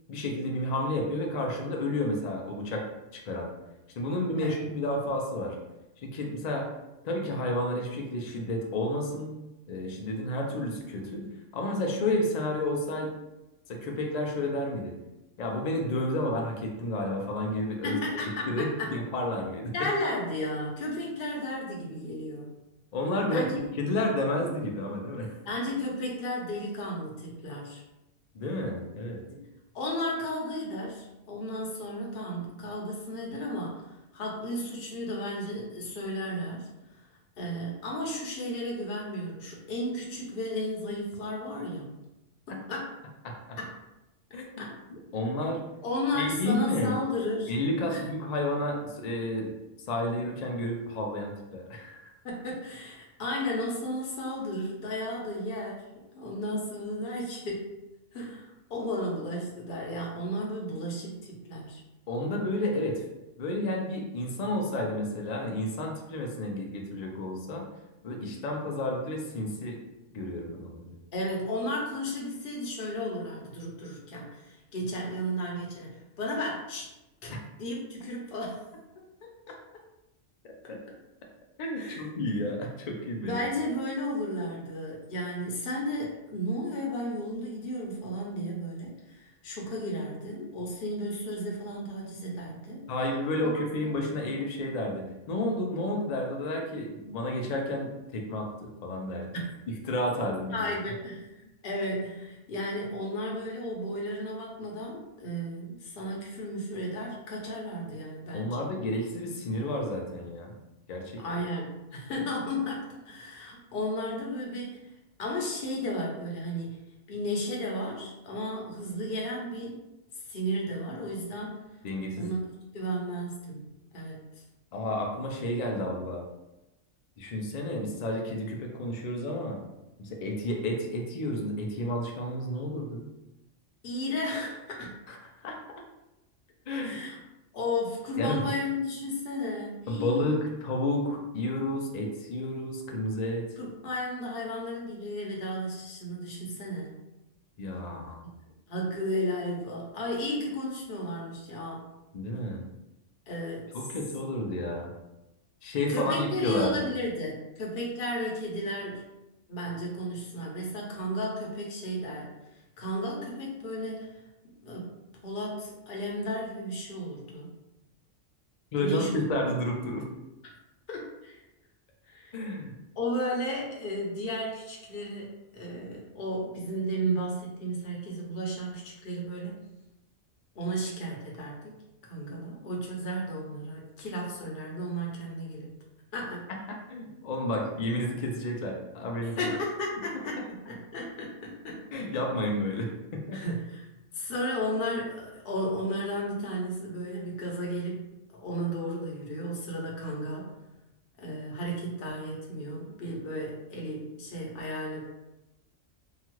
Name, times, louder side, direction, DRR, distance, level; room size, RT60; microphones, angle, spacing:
voice 1, 0.1-2.9 3.1-3.5 3.9-5.6 6.0-6.7 7.0-9.3 9.7-11.3 11.5-13.1 13.7-14.9 15.4-19.7 22.9-23.5 23.7-25.3 28.3-29.2 42.5-42.6 43.2-43.6 44.3-44.6 44.9-45.6 46.2-46.9 47.5-49.5 49.9-52.0 62.1-63.0 63.4-67.7 68.0-69.8 70.1-71.0 77.3-77.4 80.7-80.8 81.6-83.4 92.9-99.3 99.7-100.7 108.3-110.6 110.9-111.2 121.8-122.3 124.7-126.2 127.2-129.6 130.0-133.1 135.1-135.6 136.7-137.0 138.2-138.4 139.9-143.4 147.6-148.2 152.1-152.6 153.7-154.9 155.6-156.8 168.7-170.1 172.3-172.7 186.5-189.5 191.9-193.4, left 1 dB, 90° left, 1 dB, 0.3 m, -31 dB
voice 2, 17.8-18.9 19.7-22.5 23.3-23.5 25.5-27.8 29.7-33.8 34.1-36.7 37.4-42.0 42.5-43.0 43.6-43.7 44.6-44.7 45.8-47.5 47.9-48.1 52.2-55.8 56.1-57.7 58.1-61.8 71.1-76.9 77.2-77.3 77.6-78.6 79.2-79.6 81.8-82.1 83.2-92.8 93.4-93.5 93.8-93.9 99.3-99.5 100.5-101.3 101.6-108.7 111.2-114.8 115.2-116.8 117.1-119.8 120.3-121.5 122.2-122.4 122.7-123.7 123.9-124.2 133.8-134.9 136.8-137.2 137.5-140.3 143.6-146.9 148.7-151.9 153.3-153.6 155.9-159.0 159.5-162.3 162.8-164.1 164.6-165.0 165.2-167.5 168.8-169.3 170.9-171.4 172.1-172.3 173.0-179.5 180.6-181.7 182.1-185.7 186.1-186.5 189.2-190.4 190.7-191.8 193.3-193.9 194.1-200.5 201.2-205.0, equal, 55° left, -2 dB, 0.8 m, -34 dB
2.8 x 2.3 x 3.0 m, 0.95 s
omnidirectional pair, 1.3 m